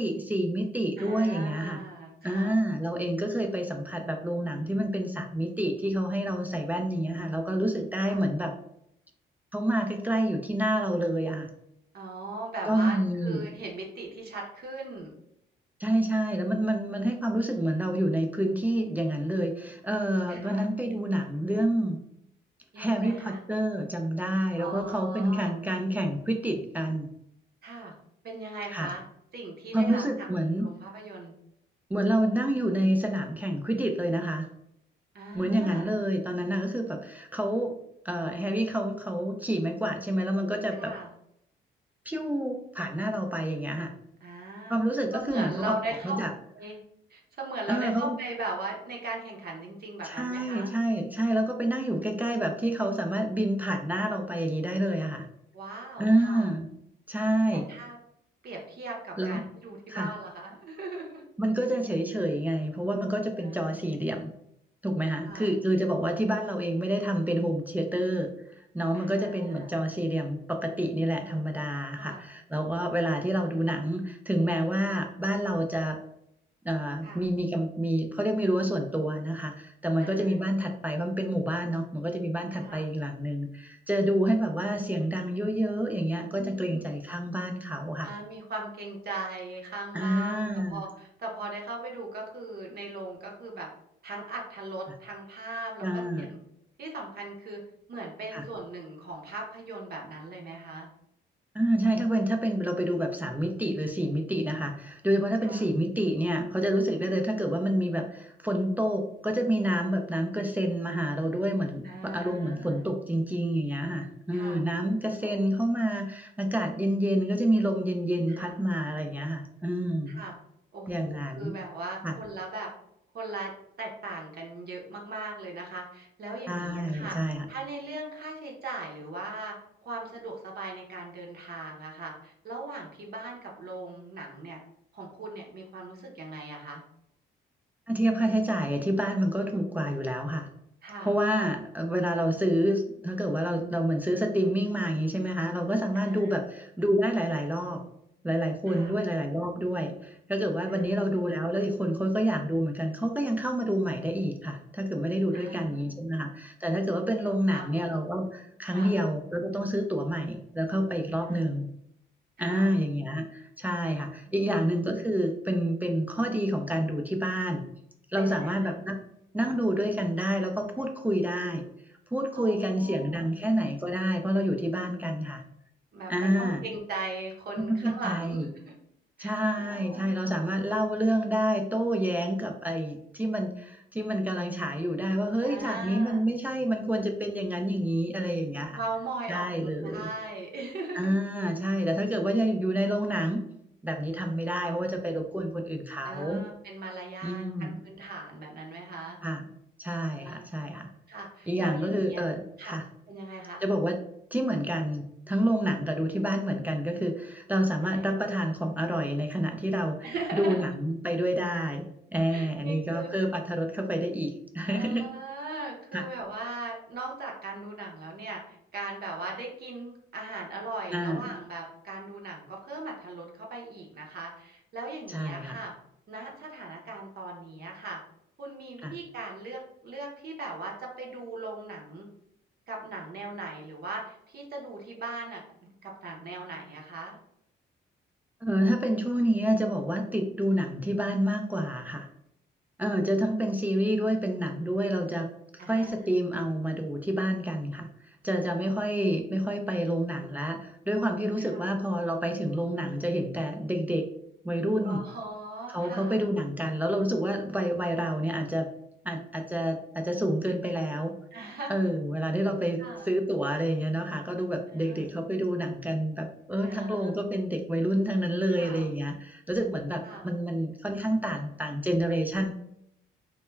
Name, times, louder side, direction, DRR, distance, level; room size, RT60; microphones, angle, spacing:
voice 1, 0.0-1.8 2.2-8.5 9.5-11.5 12.6-13.5 15.8-22.0 22.8-27.1 28.7-28.9 29.7-30.7 31.9-34.5 35.3-37.7 38.0-40.9 42.1-43.9 44.7-45.8 46.0-46.3 47.7-48.2 50.0-55.3 56.0-56.7 57.1-57.7 59.2-59.5 59.9-60.1 61.4-64.3 64.8-76.0 76.6-88.1 89.9-90.8 95.8-96.2 98.3-98.4 101.5-120.2 120.9-121.5 122.0-122.1 126.5-127.4 137.9-140.5 141.1-147.8 148.2-161.7 162.4-167.6 168.1-168.9 169.3-171.6 172.1-175.4 176.1-176.6 177.7-178.5 179.2-188.8 189.3-190.1 191.0-193.4 193.8-196.4 197.2-197.8 199.2-199.5 199.8-200.9 201.5-202.8 203.6-204.0 204.3-210.1 210.4-215.0 215.9-216.1 220.9-221.2 225.1-225.6 228.8-228.9 238.4-242.1 242.8-245.3 245.7-247.9 248.2-254.1 254.4-255.0 255.7-258.7 259.0-261.1 261.7-272.5, right 1 dB, 10° right, 3 dB, 0.3 m, -28 dB
voice 2, 1.0-2.6 8.0-8.2 11.9-15.1 20.3-20.7 22.7-23.4 24.6-25.5 27.6-27.9 28.2-29.0 29.3-30.0 30.6-31.3 35.1-35.8 40.8-41.1 44.2-44.8 45.1-46.2 46.5-46.8 47.1-50.7 55.5-56.5 57.5-58.0 58.4-61.2 63.4-63.6 65.2-65.5 68.9-69.7 71.9-72.3 77.0-77.3 80.0-80.4 82.5-82.8 86.3-86.8 88.0-93.7 94.0-96.4 96.8-97.6 97.9-100.9 105.4-105.6 111.8-112.8 114.3-114.6 115.2-115.5 118.3-118.6 120.1-120.4 120.7-122.7 123.1-123.5 123.8-127.2 127.5-129.6 129.8-134.6 134.9-136.8 140.8-141.1 145.9-146.4 148.7-149.0 150.7-150.9 155.3-156.0 157.2-157.8 158.7-158.9 161.2-161.5 162.4-162.7 164.2-164.4 168.2-168.7 172.3-173.3 175.9-178.7 179.2-180.1 180.7-180.8 185.4-186.2 188.7-191.2 192.8-192.9 196.0-199.2 200.2-200.5 201.1-202.2 202.6-202.8 203.1-203.6 207.8-208.2 210.0-210.6 212.3-213.1 214.6-225.7 226.1-228.0 228.4-232.1 232.7-237.2 245.6-246.1 251.4-251.7 254.8-256.3 261.3-261.7 262.8-263.1 264.7-265.1 266.6-267.1 268.5-268.8 270.0-270.2, right 2 dB, 50° right, 0 dB, 0.6 m, -39 dB
2.2 x 2.1 x 3.0 m, 0.75 s
cardioid pair, 90°, 20 cm